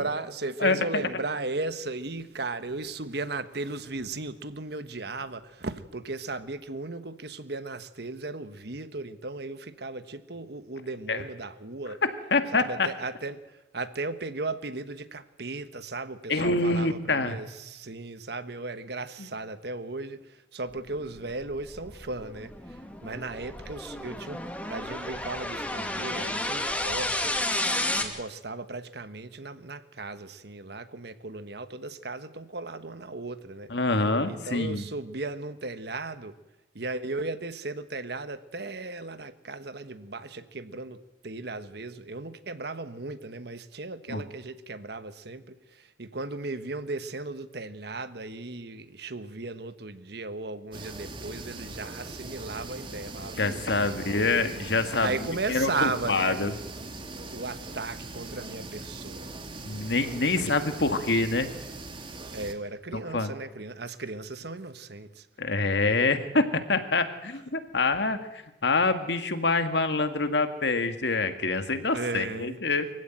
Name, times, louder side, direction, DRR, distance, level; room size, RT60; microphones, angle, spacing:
voice 1, 0.0-12.0 12.5-27.4 28.0-33.7 34.3-36.4 36.7-54.3 55.0-56.5 57.3-59.3 62.3-65.3 71.9-72.6, right 3 dB, 65° right, 12 dB, 1.3 m, -36 dB
voice 2, 0.6-1.0 11.1-11.2 12.3-12.9 16.3-17.4 19.2-19.3 33.7-34.8 44.1-44.2 53.4-55.1 55.5-56.5 59.6-61.5 63.1-63.3 65.4-72.9, left 3 dB, 70° left, 8 dB, 1.9 m, -26 dB
sound 1, 21.1-28.0, left 1 dB, 10° left, 2.3 m, -32 dB
sound 2, 50.7-62.5, right 2 dB, 30° right, 2.0 m, -41 dB
24.5 x 15.5 x 9.1 m, 0.99 s
head